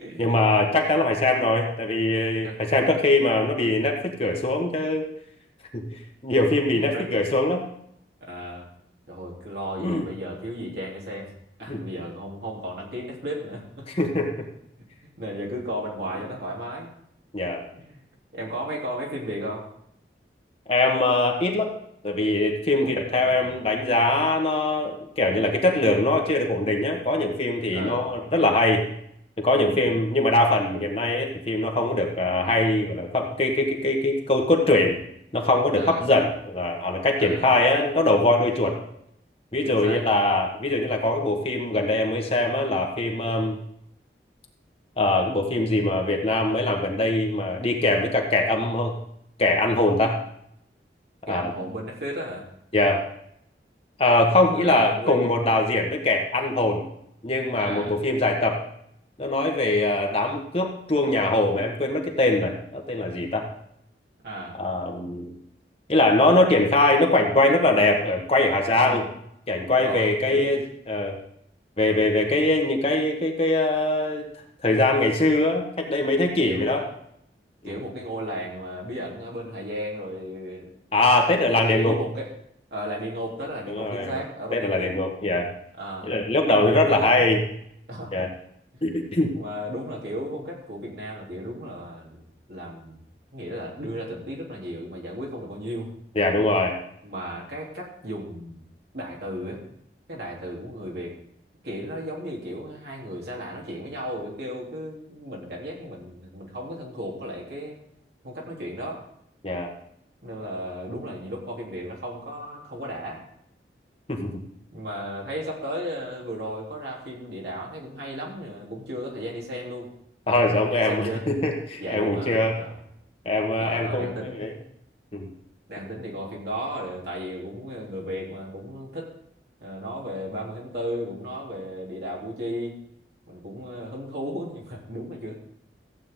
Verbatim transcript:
Nhưng mà chắc chắn là phải xem rồi, tại vì phải xem trước khi mà nó bị Netflix gửi xuống chứ. Nhiều phim bị Netflix gửi xuống lắm. À, rồi cứ lo gì bây giờ thiếu gì trang để xem. Bây giờ không không còn đăng ký Netflix nữa. Nên giờ cứ coi bên ngoài cho nó thoải mái. Dạ. Em có mấy coi mấy phim Việt không? Em uh, ít lắm, bởi vì phim thì theo em đánh giá nó kiểu như là cái chất lượng nó chưa được ổn định nhá. Có những phim thì À, nó rất là hay, có những phim nhưng mà đa phần hiện nay ấy, thì phim nó không có được uh, hay, gọi là không- cái cái cái cái cái câu cốt truyện nó không có được hấp dẫn, và hoặc là cách triển à, khai á, nó đầu voi đuôi chuột. Ví dụ chính như xác. là ví dụ như là có cái bộ phim gần đây em mới xem á, là phim um, ờ, cái bộ phim gì mà Việt Nam mới làm gần đây mà đi kèm với cả kẻ âm không, kẻ ăn hồn ta. Cái anh À, hồn bên Netflix á hả? dạ. Ờ, không, nghĩ Em là không biết. cùng một đạo diễn với kẻ ăn hồn, nhưng mà một bộ À, phim dài tập, nó nói về ờ, đám cướp truông nhà Hồ mà em quên mất cái tên rồi, nó tên là gì ta. à, Ờ, Ý là nó nó triển khai, nó cảnh quay rất là đẹp, ở- quay ở Hà Giang, cảnh quay về rồi, cái ờ, về về về cái những cái cái cái ờ, thời gian ngày xưa á, cách đây mấy thế kỷ vậy đó. kiểu một cái ngôi làng mà bí ẩn ở bên Hà Giang rồi À, Tết ở làng Địa bị Ngục. một cái ờ, là địa ngục, đó là địa Đúng ngục rồi, chính xác ở Tết bên ở Hà làng Địa Giang. Ngục, dạ. À, Ý là lúc đầu nó rất là hay, dạ. mà đúng là kiểu phong cách của Việt Nam là kiểu đúng là làm, nghĩa là đưa ra tình tiết rất là nhiều mà giải quyết không được bao nhiêu, Dạ đúng rồi, mà cái cách dùng đại từ ấy, cái đại từ của người Việt kiểu nó giống như kiểu hai người xa lạ nói chuyện với nhau rồi kêu cứ mình cảm giác mình mình không có thân thuộc với lại cái phong cách nói chuyện đó, dạ. nên là đúng là nhiều lúc coi phim Việt nó không có không có đã. Mà thấy sắp tới ờ, vừa rồi có ra phim Địa Đạo thấy cũng hay lắm, nhưng cũng chưa có thời gian đi xem luôn. Thôi giống Em em, xem chưa? Dạ em đúng cũng rồi. chưa, em ờ, em Ờ, cũng đang tính Ừ. đang tính đi coi phim đó rồi, tại vì cũng người Việt mà cũng thích ờ, nói về ba mươi tháng tư, cũng nói về địa đạo Củ Chi, mình cũng ờ, hứng thú, nhưng mà đúng là chưa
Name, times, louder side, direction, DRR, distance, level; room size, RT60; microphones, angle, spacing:
voice 1, 0.2-5.1 5.7-7.6 9.8-10.0 11.7-11.8 13.9-14.3 17.3-17.6 20.7-21.7 22.0-28.8 29.4-35.0 35.3-38.8 39.5-43.5 45.0-48.9 49.4-50.2 51.3-51.5 52.7-53.0 54.0-56.8 57.2-58.6 59.2-63.5 64.6-65.3 65.9-69.0 69.5-71.2 71.8-74.2 74.6-76.8 77.6-77.8 80.9-82.0 83.7-84.2 84.5-85.5 86.0-87.4 88.1-88.3 88.8-89.3 96.1-96.7 109.4-109.7 114.1-114.4 120.3-122.6 123.2-124.5 125.1-125.3, left 2 dB, 35° left, 2 dB, 1.5 m, -22 dB
voice 2, 6.7-7.1 8.2-8.7 9.1-11.3 11.6-14.5 15.2-16.9 17.7-18.0 18.3-19.6 22.8-23.5 27.7-28.1 29.5-29.9 35.8-36.0 37.2-37.5 39.6-40.1 51.3-52.4 54.5-55.2 57.6-58.0 64.2-64.6 68.7-69.0 69.7-70.6 76.4-76.9 77.6-80.7 81.7-82.3 82.7-84.9 85.8-86.1 86.5-87.2 87.9-88.3 89.3-92.2 92.5-93.0 93.3-95.9 97.0-98.6 98.9-99.6 100.1-101.2 101.6-107.8 108.2-109.0 110.2-113.2 114.7-119.9 120.7-121.3 121.8-122.7 123.6-124.5 125.7-129.1 129.6-132.8 133.3-135.3, equal, 65° right, -3 dB, 3.4 m, -34 dB
15.0 x 9.0 x 3.8 m, 0.71 s
head